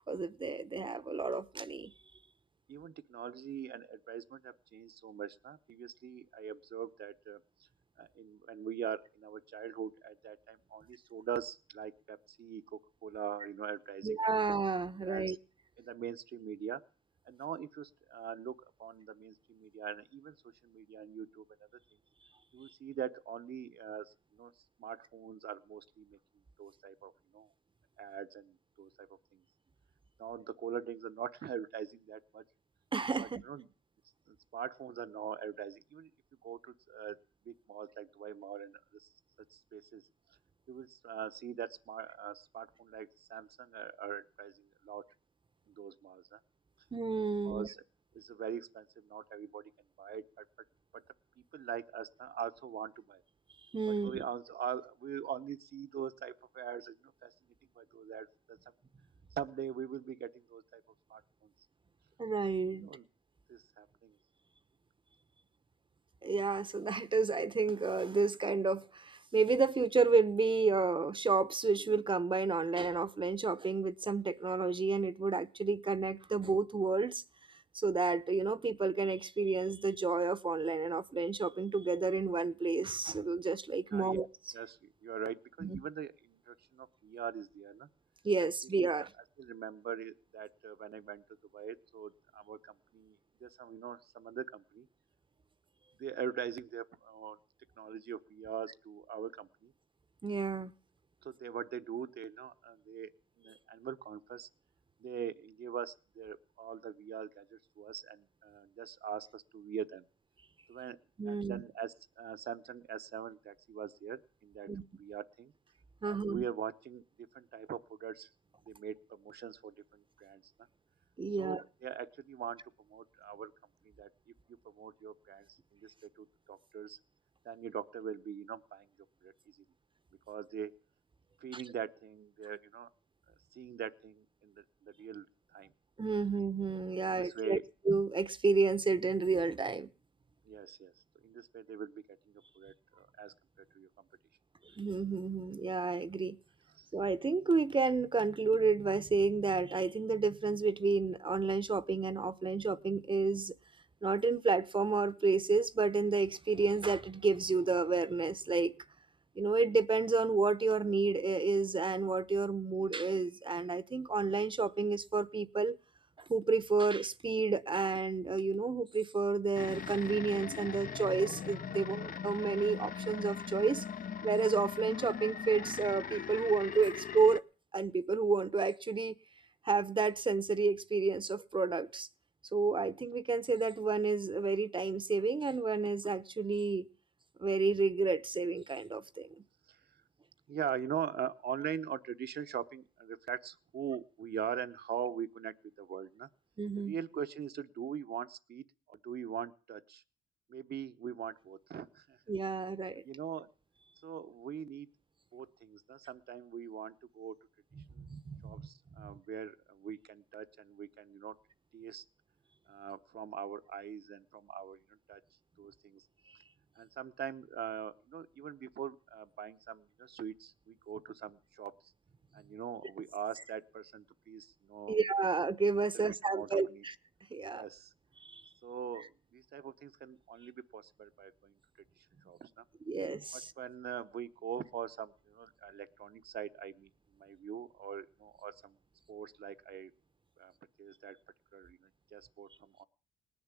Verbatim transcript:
because if they they have a lot of money. Even technology and advertisement have changed so much now. Previously, I observed that uh, uh, in when we are in our childhood, at that time, only sodas like Pepsi, Coca Cola, you know, advertising Yeah, ads right. in the mainstream media. And now, if you st- uh, look upon the mainstream media and even social media and YouTube and other things, you will see that only uh, s- you know smartphones are mostly making those type of you know ads and those type of things. Now the cola drinks are not advertising that much, but you know, it's, the smartphones are now advertising. Even if you go to uh, big malls like Dubai Mall and other s- such spaces, you will uh, see that smart uh, smartphone like Samsung are, are advertising a lot in those malls, huh? Hmm. Because it's a very expensive. Not everybody can buy it, but but but the people like us now also want to buy. But we Hmm. also all, we only see those type of ads, and you know, fascinating by those ads. That some someday we will be getting those type of smartphones. You Right. know, this is happening. Yeah, so that is, I think, uh, this kind of, maybe the future will be uh, shops which will combine online and offline shopping with some technology, and it would actually connect the both worlds so that you know people can experience the joy of online and offline shopping together in one place, so just like Uh, yeah, malls. yes, you are right. Because even the introduction of V R is there, na? I Yes, still, we are. I still remember it, that uh, when I went to Dubai, so our company, there's some, you know, some other company, they're advertising their uh, technology of V Rs to our company. Yeah. So they, what they do, they you know, uh, they in the annual conference, they give us their all the V R gadgets to us and uh, just ask us to wear them. So when and Hmm. then as uh, Samsung S seven Galaxy was there in that V R thing, and Uh-huh. we are watching different type of products. They made promotions for different brands, na? Yeah. So they actually want to promote our company that if you promote your brands in this way to the doctors, then your doctor will be you know buying your product easily because they feeling that thing. They're you know uh, seeing that thing in the the real time. Mm-hmm. So in Yeah, this it way, lets you experience it in real time. yes, yes. So in this way, they will be getting a product uh, as compared to your competition. Mm-hmm. Yeah, I agree. So I think we can conclude it by saying that I think the difference between online shopping and offline shopping is not in platform or places, but in the experience that it gives you, the awareness. Like, you know, it depends on what your need i- is and what your mood is. And I think online shopping is for people who prefer speed and, uh, you know, who prefer their convenience and the choice. They want uh, many options of choice, whereas offline shopping fits uh, people who want to explore and people who want to actually have that sensory experience of products. So I think we can say that one is very time saving and one is actually very regret saving kind of thing. Yeah, you know, uh, online or traditional shopping reflects who we are and how we connect with the world. Na? The Mm-hmm. real question is to do we want speed or do we want touch? Maybe we want both. Yeah, you right. know, so we need both things. Na? Sometimes we want to go to traditional shops uh, where we can touch and we can, you know, taste uh, from our eyes and from our, you know, touch those things. And sometimes uh, you know even before uh, buying some you know sweets we go to some shops and you know we ask that person to please you know Yeah, give us spend a a bit amount of sample. money. Yeah. Yes, so these type of things can only be possible by going to traditional shops now. But Yes. when uh, we go for some you know electronic side, I mean in my view, or you know or some sports like I uh, purchase that particular you know chess board from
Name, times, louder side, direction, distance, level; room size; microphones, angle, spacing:
voice 1, 0.1-1.9 14.0-15.4 32.9-33.4 46.9-47.7 53.7-54.2 62.2-62.9 66.2-77.2 77.5-84.5 85.6-85.8 88.2-89.1 100.2-100.7 111.2-111.6 114.7-114.8 116.0-116.4 121.2-121.6 131.5-131.6 136.0-137.6 137.8-139.9 144.7-146.4 146.9-153.5 154.0-158.7 159.4-165.8 166.3-173.8 174.2-177.4 177.7-179.1 179.6-182.1 182.5-186.9 187.4-189.4 196.6-196.9 202.3-203.1 207.8-208.7 209.0-209.1 224.9-226.9 227.3-227.6 228.2-228.4 232.8-233.5, right 4 dB, 25° right, 0.8 m, -31 dB
voice 2, 2.7-7.4 8.0-14.4 15.0-15.4 15.8-16.8 17.3-20.3 20.6-21.4 22.5-24.5 24.8-26.2 26.6-27.5 28.0-29.1 30.2-32.4 33.2-33.7 34.3-36.1 36.4-37.2 37.5-39.1 39.5-40.0 40.7-45.1 45.7-46.4 47.4-47.8 48.1-49.6 50.0-50.4 50.9-51.0 51.5-53.2 54.0-57.0 57.2-57.3 57.8-58.6 59.3-60.8 61.1-61.2 62.8-63.0 63.5-64.1 83.9-84.2 84.5-87.9 88.4-88.5 88.9-89.1 89.4-91.2 91.5-93.2 93.4-94.9 96.0-97.4 97.8-99.7 101.2-103.1 103.4-104.5 105.0-110.0 110.7-111.0 111.2-114.7 115.0-115.5 116.1-117.0 117.3-118.3 118.7-120.5 121.4-122.6 122.9-123.5 124.0-124.1 124.6-127.0 127.4-128.9 129.2-129.6 130.3-130.7 131.4-132.9 133.5-135.3 135.5-135.7 137.0-137.6 140.5-140.9 141.2-143.3 143.7-143.9 146.7-146.9 189.7-189.8 190.5-196.3 196.8-200.0 200.5-202.2 203.0-203.5 204.0-204.9 205.3-207.4 207.9-208.0 208.4-211.3 211.7-212.0 212.7-214.8 215.1-215.2 215.6-216.1 216.8-221.7 222.3-225.0 225.9-226.0 226.3-226.8 227.5-227.9 228.6-231.5 232.3-232.6 233.3-236.9 237.2-238.7 239.1-239.9 240.4-240.5 240.8-241.2 241.5-241.8 242.1-242.8, right 9 dB, 55° right, 0.9 m, -42 dB
sound 1, 169.5-177.4, left 7 dB, 45° left, 0.7 m, -41 dB
19.0 x 7.2 x 9.7 m
cardioid pair, 90°, 20 cm